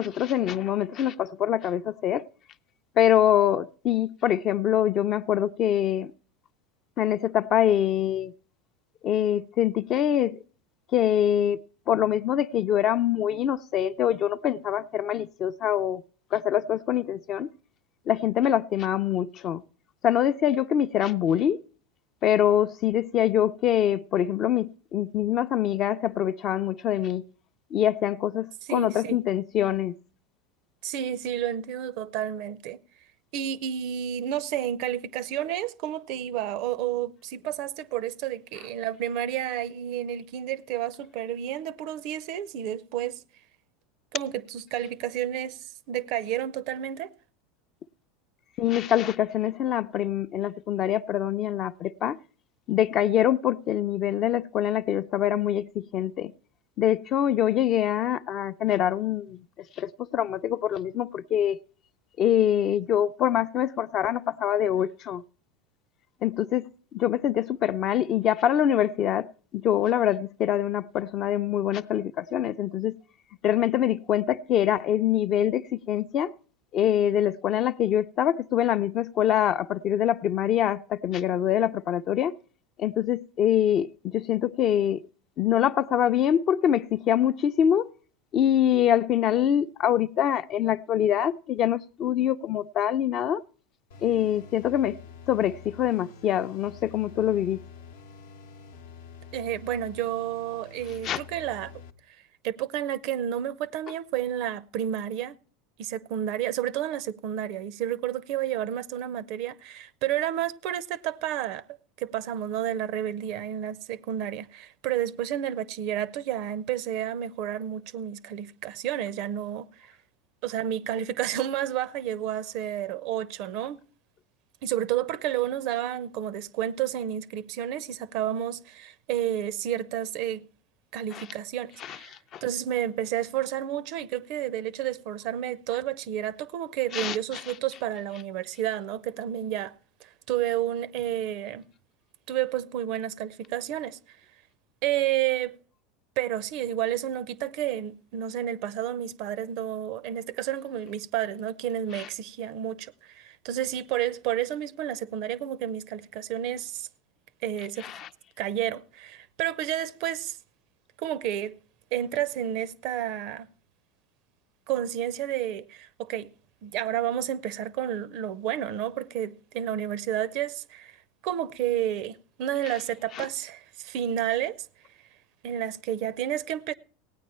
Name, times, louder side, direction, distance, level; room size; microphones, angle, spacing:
voice 1, 0.0-2.3 3.0-6.1 7.0-8.3 9.0-10.4 10.9-11.6 11.9-16.0 16.3-17.5 18.1-19.6 20.0-21.6 22.2-27.2 27.7-29.9 48.6-52.2 52.7-56.3 56.8-59.4 59.8-61.6 62.2-65.2 66.2-73.0 73.4-76.3 76.7-82.3 82.8-85.0 85.4-87.9 88.3-93.4 94.0-95.0 95.3-97.6 101.0-101.2 131.1-131.2 131.8-132.0 132.3-132.4 136.9-137.4 151.9-152.1 157.8-158.1 173.2-173.3, left 10 dB, 45° left, 0.5 m, -24 dB
voice 2, 28.7-29.2 30.8-32.8 33.3-43.2 44.1-47.1 99.3-101.7 102.4-105.3 105.8-111.6 112.0-119.9 120.4-123.8 124.6-130.5 130.9-132.1 132.4-139.7 140.3-141.6 142.3-144.0 144.8-145.6 146.2-156.9 157.4-157.9 158.4-160.4 161.0-161.6 161.9-163.5 164.7-166.3 166.6-171.0 171.2-174.6 175.4-176.7, right 11 dB, 60° right, 0.5 m, -30 dB
sound 1, 93.9-101.9, left 5 dB, 75° left, 0.8 m, -47 dB
16.5 x 9.2 x 4.3 m
hypercardioid pair, 90°, 0 cm